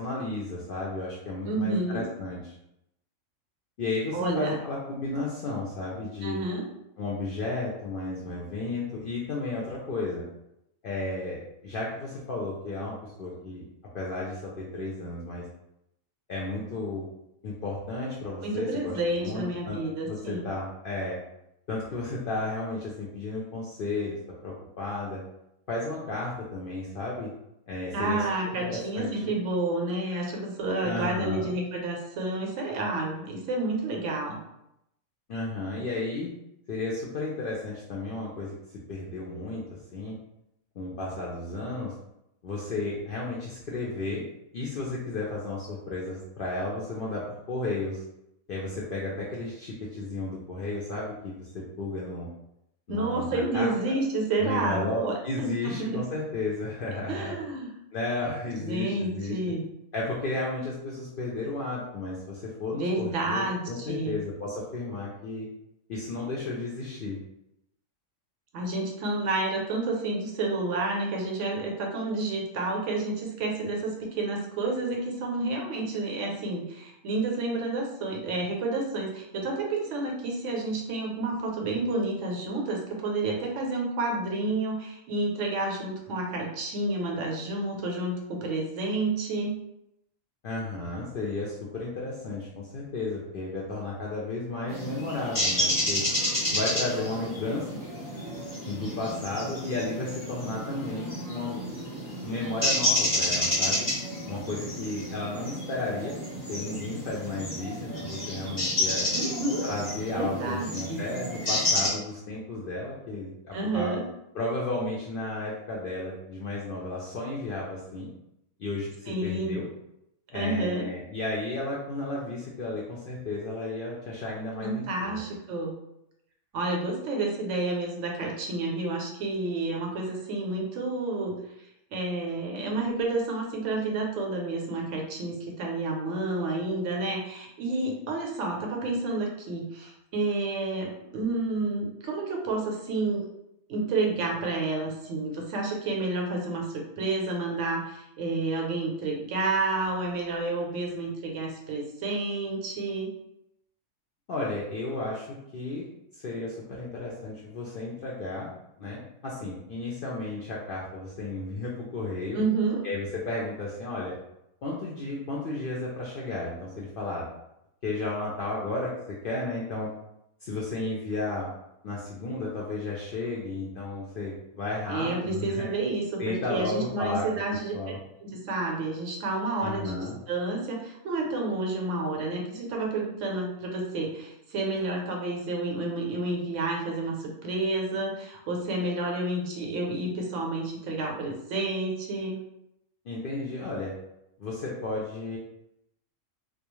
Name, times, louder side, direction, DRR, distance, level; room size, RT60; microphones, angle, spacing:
voice 1, 0.0-2.4 3.8-6.4 7.0-10.2 10.8-13.6 13.9-15.5 16.3-17.1 17.4-19.8 20.1-21.2 21.7-24.2 24.4-25.2 25.7-27.3 27.7-29.1 30.8-31.5 35.3-36.3 36.7-38.5 38.9-40.1 40.8-41.9 42.4-44.2 44.5-48.0 48.5-52.3 52.9-53.7 54.4-57.4 57.9-59.4 59.9-65.5 65.9-67.2 90.4-96.0 96.5-97.8 98.7-101.6 102.2-103.9 104.3-106.2 106.5-109.1 109.6-113.9 114.3-118.1 118.6-119.7 120.3-125.2 154.3-155.9 156.1-158.5 158.8-162.4 162.8-164.2 164.6-167.2 167.8-168.9 169.2-169.9 170.4-171.5 171.8-175.7 176.2-178.0 179.6-180.2 193.1-193.9 194.4-195.4, left 2 dB, 65° left, -4 dB, 0.5 m, -33 dB
voice 2, 1.4-2.1 4.1-4.6 6.2-6.7 18.4-20.5 27.9-34.4 52.9-56.1 56.9-57.7 58.5-59.7 62.7-64.2 68.5-89.5 109.1-109.7 110.1-111.0 113.5-114.1 119.1-119.6 120.3-120.9 124.6-125.7 126.5-131.4 131.9-143.3 143.7-153.1 162.3-162.9 174.9-177.7 178.2-192.4, right 2 dB, 75° right, 0 dB, 0.9 m, -30 dB
sound 1, 94.7-111.9, left 1 dB, 20° left, 0.6 m, -30 dB
2.3 x 2.3 x 2.9 m, 0.82 s
omnidirectional pair, 1.3 m